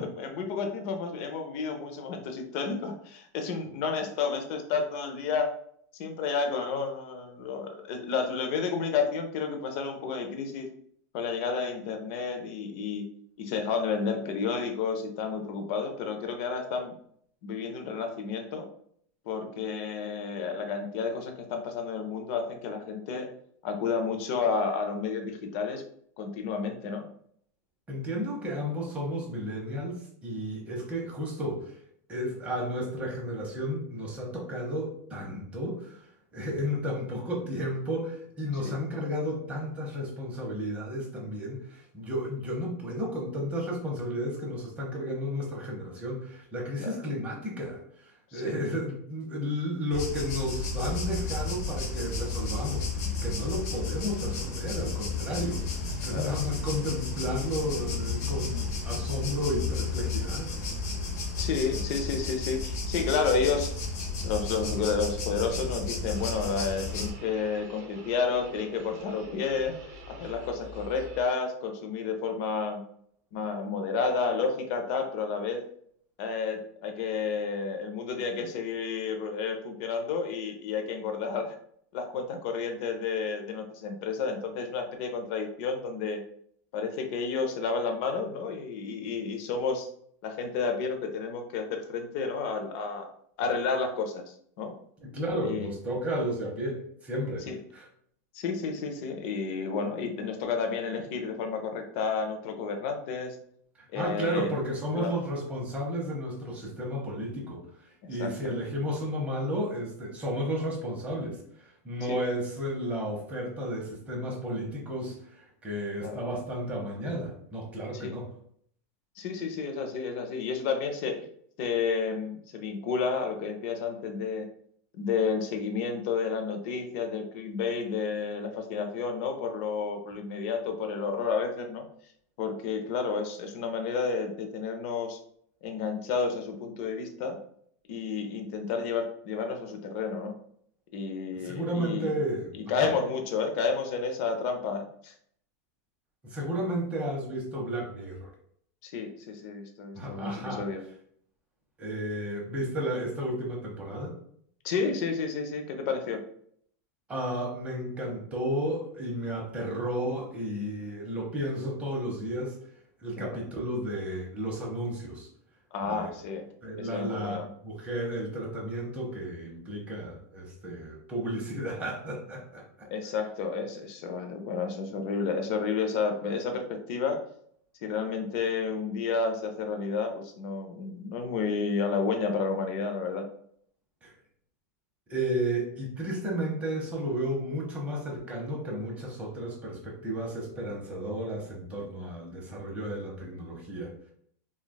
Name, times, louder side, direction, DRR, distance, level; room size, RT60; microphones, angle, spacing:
voice 1, 0.0-5.5 6.0-10.7 11.1-13.1 13.4-16.9 17.4-18.7 19.3-23.3 23.6-25.8 26.2-27.1 38.6-38.8 46.8-46.9 48.3-48.6 56.1-56.3 61.4-63.7 64.2-72.8 73.3-75.6 76.2-81.6 81.9-86.2 86.7-89.9 90.2-93.1 93.4-94.2 94.6-94.7 95.4-95.7 97.5-97.6 98.3-103.4 103.9-104.5 104.9-105.1 108.0-108.5 112.1-112.2 116.0-116.2 118.0-118.2 119.2-121.2 121.6-124.5 124.9-131.9 132.4-135.2 135.6-137.4 137.9-140.4 140.9-142.1 142.5-145.1 148.8-150.8 154.6-156.2 163.2-163.4 165.7-166.5 166.8-167.5 172.9-177.2 177.8-183.3, left 5 dB, 55° left, 5 dB, 0.5 m, -31 dB
voice 2, 27.9-31.8 32.1-60.5 95.0-97.5 97.7-97.9 103.9-118.3 141.3-142.9 146.2-148.3 149.9-150.7 151.8-154.2 157.1-162.6 163.0-165.3 165.8-166.1 166.6-167.4 167.6-172.9 184.0-184.1 185.1-193.9, equal, 15° right, -2 dB, 0.8 m, -33 dB
sound 1, 49.9-67.1, left 4 dB, 75° left, 0.9 m, -32 dB
sound 2, 66.1-71.2, equal, 65° right, 0.7 m, -46 dB
3.2 x 2.3 x 2.2 m, 0.65 s
supercardioid pair, 145°, 9 cm